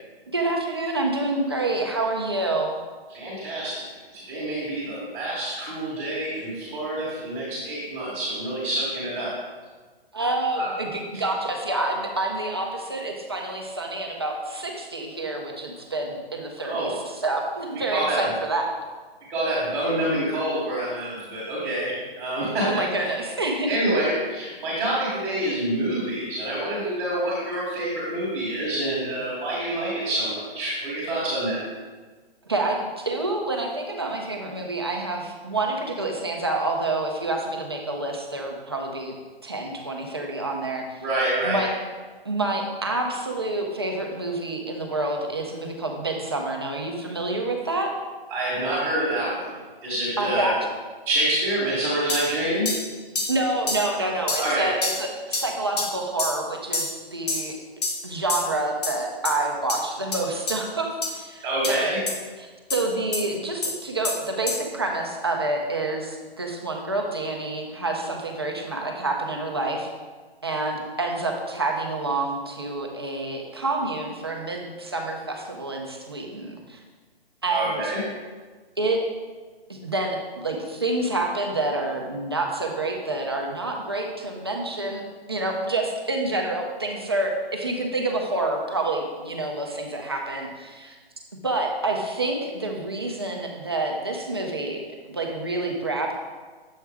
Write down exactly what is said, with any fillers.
Good afternoon. I'm doing great. How are you? Fantastic. Today may be the last cool day in Florida for the next eight months, so I'm really soaking it up. Oh, g- g- gotcha. See, I'm I'm the opposite. It's finally sunny and about sixty here, which it's been in the thirties. Oh, So we very call that excited for that. we call that bone-numbing cold where I live, but okay. Um, Oh my goodness. anyway, my topic today is movies, and I wanted to know what your favorite movie is and uh, why you like it so much. What are your thoughts on that? Okay, I do. When I think about my favorite movie, I have one in particular that stands out, although if you ask me to make a list, there would probably be ten, twenty, thirty on there. Right, right. My my absolute favorite movie in the world is a movie called Midsummer. Now, are you familiar with that? I have not heard of that one. Is it I uh, got Shakespeare, Midsummer's Night Dream? No, no, no, no. It's a Okay. it's a psychological horror, which is the genre that I watch the most of. Okay. So the just to go, the basic premise of it is this one girl, Danny, has something very traumatic happen in her life and ends up tagging along to a commune for a midsummer festival in Sweden. And Okay. it then like things happen that are not so great, that are not great to mention, you know, just in general. Things are, if you could think of a horror, probably you know most things that happen. But I think the reason that this movie like really grabbed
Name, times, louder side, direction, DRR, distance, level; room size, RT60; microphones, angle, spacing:
voice 1, 0.3-2.8 10.1-18.7 22.6-23.8 32.5-39.2 39.4-41.0 41.4-41.7 42.2-47.9 50.2-50.6 53.3-57.6 58.0-62.0 62.4-69.9 70.4-76.8 77.4-77.9 78.8-79.0 79.7-85.0 85.3-91.0 91.4-96.2, right 2 dB, 25° right, 1 dB, 0.4 m, -28 dB
voice 2, 3.1-9.3 10.5-10.7 11.1-11.2 16.6-16.9 17.9-18.2 19.3-23.1 23.7-31.6 41.0-41.6 48.3-49.5 49.8-50.5 51.0-52.7 54.4-54.6 61.4-62.0 77.5-78.0, right 1 dB, 10° right, -11 dB, 1.1 m, -27 dB
sound 1, 52.1-52.3 52.7-52.9 53.2-53.4 53.7-53.9 54.3-54.5 54.8-55.0 55.3-55.5 55.8-55.9 56.2-56.4 56.7-56.9 57.3-57.5 57.8-58.0 58.3-58.5 58.8-58.9 59.3-59.4 59.7-59.8 60.1-60.2 60.5-60.6 61.0-61.1 61.6-61.7 62.1-62.2 62.7-62.8 63.1-63.2 63.6-63.7 64.0-64.2 64.5-64.6, left 3 dB, 40° left, 0.8 m, -27 dB
7.2 x 4.4 x 3.4 m, 1.4 s
hypercardioid pair, 170°, 31 cm